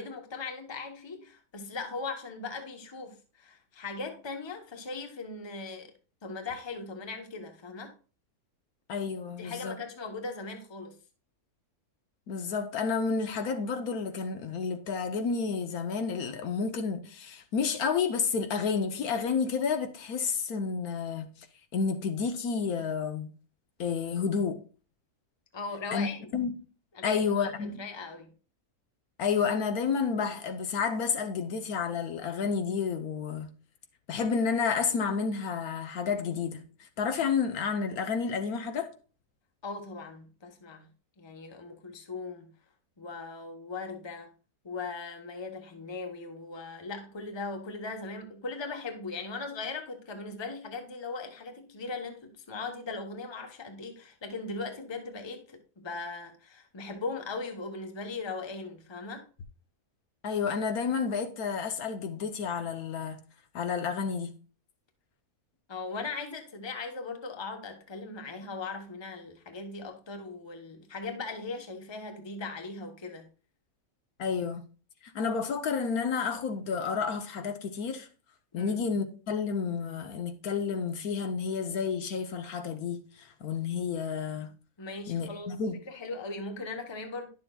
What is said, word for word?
المجتمع اللي انت قاعد فيه، بس لا هو عشان بقى بيشوف حاجات تانية فشايف ان طب ما ده حلو، طب ما نعمل كده، فاهمة؟ ايوه دي حاجة ما بالظبط. كانتش موجودة زمان خالص. بالظبط، انا من الحاجات برضو اللي كان اللي بتعجبني زمان ال- ممكن مش قوي، بس الاغاني، في اغاني كده بتحس ان ان بتديكي آه، آه، هدوء. اه انا روقان. اغاني ايوه. زمان كانت رايقة قوي. ايوه انا دايما بح... ساعات بسأل جدتي على الاغاني دي، وبحب ان انا اسمع منها حاجات جديدة. تعرفي عن عن الاغاني القديمة حاجة؟ اه طبعا بسمع، يعني ام كلثوم ووردة وميادة الحناوي، ولا كل ده وكل ده زمان، كل ده بحبه يعني. وانا صغيره كنت كان بالنسبه لي الحاجات دي اللي هو الحاجات الكبيره اللي انتوا بتسمعوها دي، ده الاغنيه ما اعرفش قد ايه، لكن دلوقتي بجد بقيت ب... بحبهم قوي، وبقوا بالنسبه لي روقان، فاهمه؟ ايوه انا دايما بقيت اسأل جدتي على ال... على الاغاني دي. اه وانا عايزه تصدقي، عايزه برضو اقعد اتكلم معاها واعرف منها الحاجات دي اكتر، والحاجات بقى اللي هي شايفاها جديده عليها وكده. ايوه انا بفكر ان انا اخد ارائها في حاجات كتير، ونيجي امم. نتكلم نتكلم فيها ان هي ازاي شايفة الحاجة دي، او ان هي ماشي ن... خلاص، فكرة حلوة قوي. ممكن انا كمان برضه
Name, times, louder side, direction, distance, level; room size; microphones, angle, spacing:
voice 1, 0.0-5.9 6.2-8.0 9.4-10.9 25.5-26.3 26.9-27.5 27.8-28.3 39.6-40.9 41.2-42.5 43.0-44.3 44.6-59.3 65.7-73.3 78.6-78.8 84.8-85.6 85.9-87.3, left 3 dB, 20° left, 0.9 m, -39 dB
voice 2, 8.9-9.8 12.3-21.3 21.7-23.3 23.8-24.6 25.9-26.5 27.0-27.9 29.2-33.5 34.1-38.9 60.2-63.2 63.5-64.3 74.2-74.6 75.1-78.1 78.5-84.5 85.1-85.8, left 5 dB, 75° left, 1.2 m, -30 dB
10.5 x 6.9 x 2.3 m
omnidirectional pair, 1.6 m